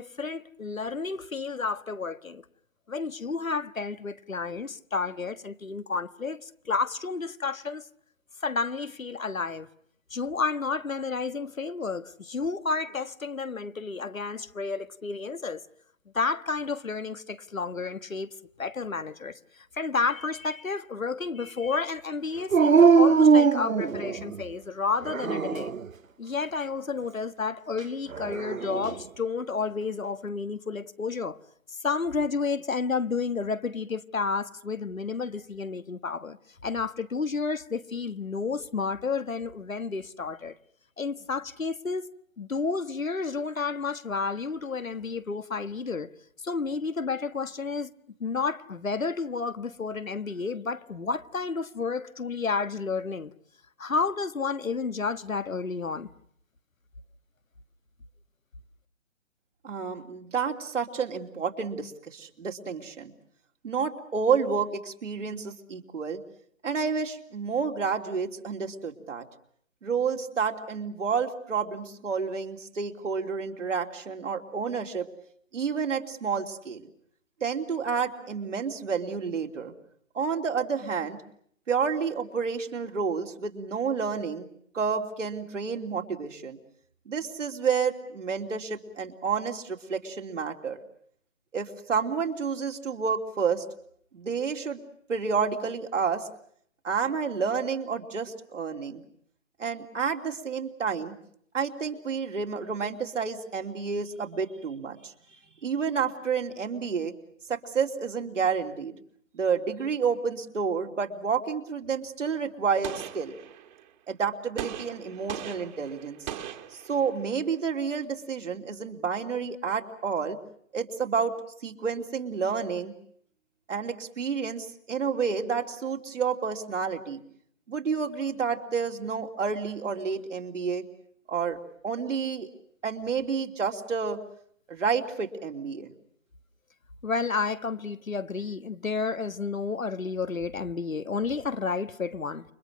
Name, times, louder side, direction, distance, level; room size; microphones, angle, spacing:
voice 1, 0.0-2.4 2.9-7.8 8.4-9.7 10.1-15.6 16.1-18.3 18.6-25.7 26.2-31.4 31.8-36.4 36.6-40.5 41.0-42.1 42.4-46.1 46.4-47.9 48.2-53.3 53.8-56.1 137.0-142.4, left 4 dB, 90° left, 1.5 m, -31 dB
Dog, 22.5-24.4 25.1-25.9 28.1-29.0, right 5 dB, 85° right, 1.0 m, -21 dB
voice 2, 59.6-63.1 63.6-66.2 66.6-69.2 69.8-75.1 75.5-76.8 77.4-79.7 80.1-81.2 81.7-84.5 84.7-86.6 87.0-90.8 91.5-93.6 94.1-94.8 95.1-96.3 96.8-99.0 99.6-101.1 101.5-105.1 105.6-107.1 107.5-109.0 109.3-113.4 114.1-116.2 116.9-120.4 120.7-121.3 121.6-122.9 123.7-127.2 127.7-130.8 131.3-132.5 132.8-134.2 134.7-135.9, right 6 dB, 65° right, 3.3 m, -30 dB
Gunshot gunfire, 112.8-113.9 114.6-117.4, right 10 dB, 35° right, 2.2 m, -40 dB
29.5 x 24.5 x 6.3 m
figure-of-eight pair, 145°, 39 cm